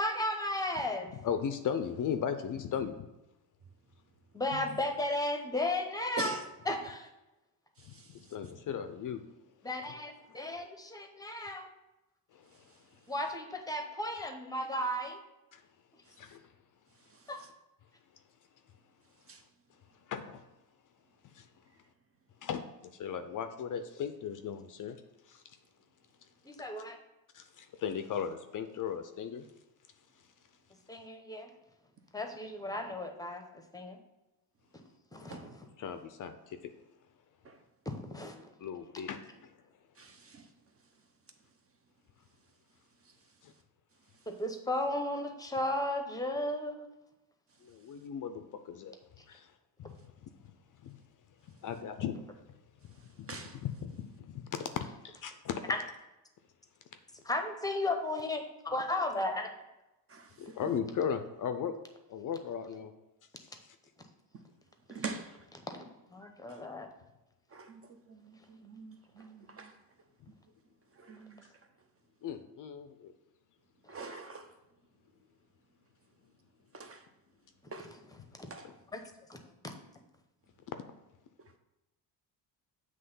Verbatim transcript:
I got my ass. Oh, he stung you. He ain't bite you. He stung you. But I bet that ass dead now. He stung the shit out of you. That ass dead and shit now. Watch where you put that point on, my guy. They like, watch where that sphincter is going, sir. You said what? I think they call it a sphincter or a stinger. A stinger, yeah. That's usually what I know it by, a stinger. I'm trying to be scientific. A little bit. Put this phone on the charger. Where you motherfuckers at? I got you. I haven't seen you up on here for all that. I'm killing. I work. I work a lot now. I feel that. Mm, mm.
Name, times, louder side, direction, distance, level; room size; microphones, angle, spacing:
voice 1, 0.0-1.1 4.3-6.4 6.7-7.1 9.6-11.7 13.1-15.2 17.3-17.4 26.4-27.0 30.9-31.5 32.1-34.0 35.1-35.4 37.9-38.5 44.3-46.9 55.7-55.8 57.2-59.5 65.7-66.9 78.3-78.5 78.9-79.0 79.3-79.4, left 1 dB, 10° left, 0.8 m, -34 dB
voice 2, 1.2-3.1 7.8-9.2 12.3-12.7 15.5-15.6 16.2-16.4 20.1-20.4 21.3-21.5 22.4-25.0 25.3-25.6 27.3-29.5 35.2-35.3 35.8-36.7 38.6-39.5 43.4-43.5 47.6-49.0 49.3-49.5 49.8-50.3 50.8-51.0 51.5-52.2 52.9-53.3 53.6-55.6 60.4-61.8 62.1-62.9 72.2-73.1 74.1-74.2 80.7-80.8, left 7 dB, 45° left, 0.5 m, -37 dB
voice 3, 7.8-8.3 12.7-12.8 16.1-16.4 17.0-17.5 19.3-19.4 35.2-35.6 37.4-37.6 40.0-40.5 43.0-43.2 44.1-44.2 52.9-53.6 60.1-60.6 64.3-64.4 64.9-65.5 66.5-66.6 67.5-69.8 70.9-71.5 73.9-74.5 76.7-77.1 77.7-77.9 78.5-78.7, right 4 dB, 30° right, 0.7 m, -45 dB
7.8 x 3.2 x 5.4 m
cardioid pair, 110°, 44 cm